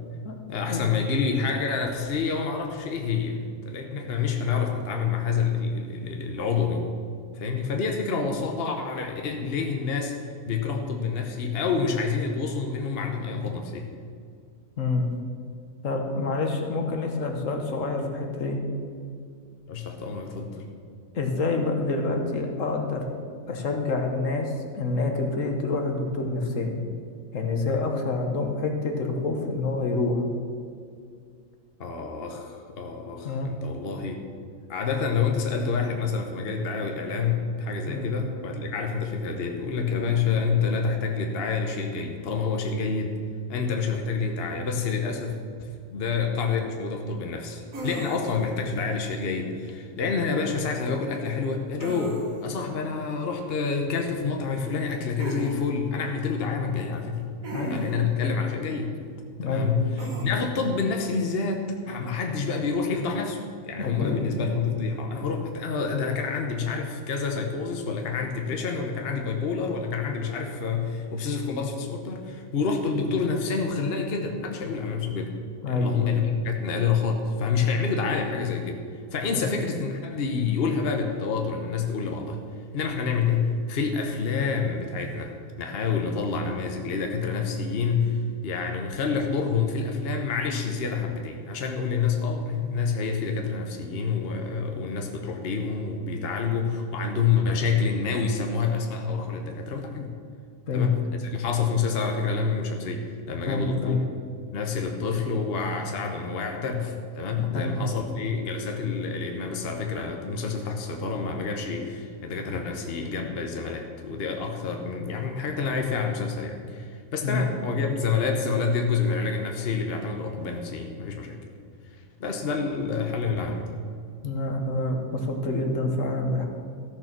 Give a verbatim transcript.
احسن ما يجي لي حاجه نفسيه وما اعرفش ايه هي، لان احنا مش هنعرف نتعامل مع هذا ال- ال- ال- العضو ده. فاهمني؟ فدي فكره وسطها على إيه- ليه الناس بيكرهوا الطب النفسي او مش عايزين يتوصلوا بانهم عندهم اي امراض نفسيه. مم. طب معلش ممكن نسأل سؤال صغير في الحتة دي؟ مش تحت امرك، اتفضل. ازاي بقى دلوقتي اقدر اشجع الناس انها تبتدي تروح لدكتور نفسي؟ يعني ازاي اكسر عندهم حتة الخوف ان هو يروح؟ اخ اخ انت مم. والله، عادة لو انت سألت واحد مثلا في مجال الدعاية والإعلان حاجة زي كده وهتلاقيك عارف انت الفكرة دي، بيقول لك يا باشا انت لا تحتاج للدعاية لشيء جيد، طالما هو شيء جيد انت مش محتاج للدعاية. بس للأسف ده القاعدة دي مش موجودة في الطب النفسي. ليه احنا أصلا ما بنحتاجش دعاية للشيء الجيد؟ لأن أنا يا باشا ساعة لما باكل أكلة حلوة، يا جو يا صاحبي أنا رحت كلت في المطعم الفلاني أكلة كده زي الفل، أنا عملت له دعاية مجانية على فكرة. أيوة. لأن أنا بتكلم على شيء جيد. تمام. أيوة. يا اخي الطب النفسي بالذات ما حدش بقى بيروح يفضح نفسه. يعني هم أكيد. بالنسبه لهم تفضيحه، انا بروح انا ده انا كان عندي مش عارف كذا سايكوزس، ولا كان عندي ديبريشن، ولا كان عندي باي بولر، ولا كان عندي مش عارف اوبسيسيف كومبالسيف ديسوردر، ورحت للدكتور نفساني وخلاني كده. محدش هيقول على نفسه كده. اللهم أيوة. الا كانت نادره خالص، فمش هيعملوا دعايه حاجه زي كده. فانسى فكره ان حد يقولها بقى بالتواتر ان الناس تقول لبعضها. انما احنا نعمل ايه؟ في الافلام بتاعتنا نحاول نطلع نماذج لدكاتره نفسيين، يعني نخلي حضورهم في الافلام معلش زياده حبتين عشان نقول للناس اه الناس هي في دكاتره نفسيين و- والناس بتروح ليهم وبيتعالجوا وعندهم مشاكل ما ويسموها باسمائها ويروحوا للدكاتره ويتعالجوا. تمام، فهمت. زي اللي حصل في مسلسل على فكره لام شمسيه لما جابوا أيوة. دكتور أيوة. نفسي للطفل وساعده ان هو يعترف. تمام، زي ما أيوة. حصل في جلسات ال- الادمان. بس على فكره المسلسل تحت السيطره ما ما جابش الدكاتره النفسيين، جاب الزمالات، ودي اكثر من يعني من الحاجات اللي انا عايز فيها على المسلسل يعني. بس تمام، هو جاب زمالات، الزمالات دي جزء من العلاج النفسي اللي بيعتمد على الاطباء النفسيين، مفيش مشاكل. بس ده الحل اللي عندي. أنا أنا انبسطت جدا فعلا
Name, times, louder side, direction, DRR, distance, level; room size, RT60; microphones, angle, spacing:
voice 1, 0.5-3.4 3.6-6.9 7.3-10.2 10.5-13.9 19.7-20.6 31.8-34.2 34.7-43.2 43.5-57.3 57.7-59.1 59.4-75.3 75.7-78.8 79.1-82.4 82.7-85.3 85.6-100.1 100.7-103.9 104.5-121.4 121.8-123.7, left 5 dB, 50° left, 3 dB, 1.1 m, -28 dB
voice 2, 14.8-15.1 15.8-18.6 21.1-23.0 23.5-26.8 27.3-30.2 33.2-33.5 37.9-38.1 57.5-57.8 59.4-59.7 63.8-64.2 75.6-76.0 79.3-79.5 100.7-100.9 103.5-104.0 107.5-107.8 117.2-117.4 124.2-126.5, left 3 dB, 70° left, 3 dB, 1.5 m, -27 dB
sound 1, 47.7-48.5 51.8-52.6 55.2-55.6 57.4-58.1 60.0-60.2, right 1 dB, 80° right, 2.1 m, -35 dB
14.0 x 6.8 x 6.0 m, 2.2 s
omnidirectional pair, 1.4 m